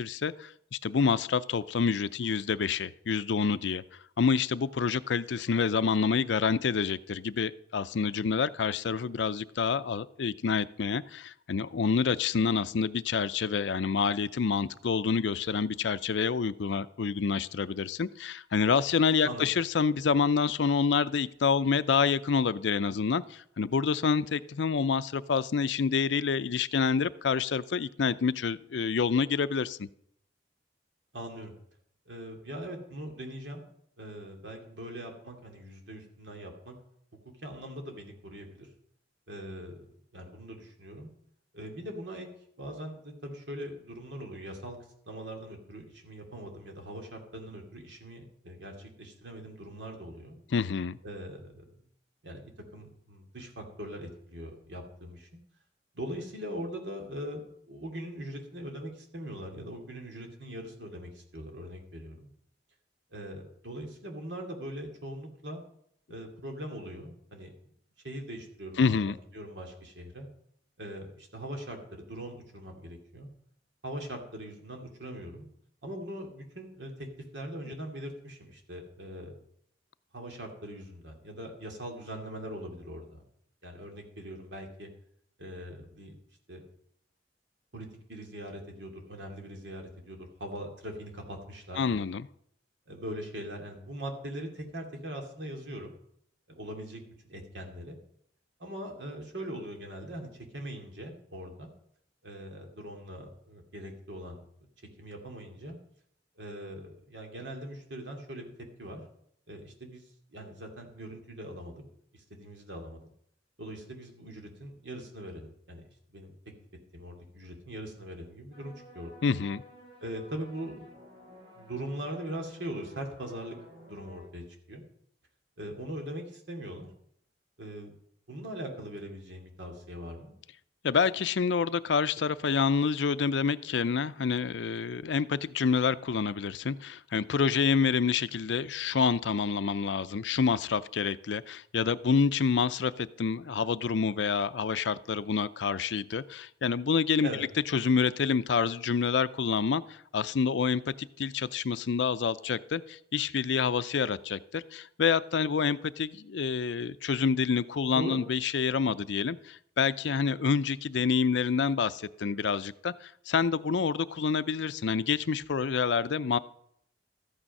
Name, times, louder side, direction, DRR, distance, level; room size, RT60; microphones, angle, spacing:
voice 1, 0.0-3.8 4.2-29.9 50.5-51.0 68.8-69.2 91.8-92.3 119.2-119.6 130.8-147.3 147.7-166.4, left 5 dB, 80° left, 16 dB, 0.5 m, -27 dB
voice 2, 31.1-31.5 32.1-33.6 34.0-36.8 37.4-38.7 39.3-41.1 41.5-42.3 42.6-44.8 45.1-50.4 51.0-51.7 52.2-55.3 55.9-62.3 63.1-65.6 66.1-67.5 68.0-70.3 70.8-73.3 73.8-75.5 75.8-77.1 77.3-79.3 80.1-83.2 83.6-84.9 85.4-86.2 86.5-86.6 87.7-92.0 92.9-95.9 96.5-98.0 98.6-101.7 102.2-104.4 105.0-105.8 106.4-108.5 108.8-109.0 109.5-110.0 110.3-111.8 112.1-113.0 113.6-115.9 116.1-116.3 116.9-119.3 120.0-121.0 121.3-123.6 123.9-124.9 125.6-126.9 127.6-127.9 128.3-130.4 147.2-147.4 157.9-158.2, right 1 dB, 85° right, 2 dB, 2.6 m, -41 dB
sound 1, 118.5-124.3, left 1 dB, 65° right, 6.4 m, -53 dB
13.5 x 8.9 x 5.4 m, 0.70 s
head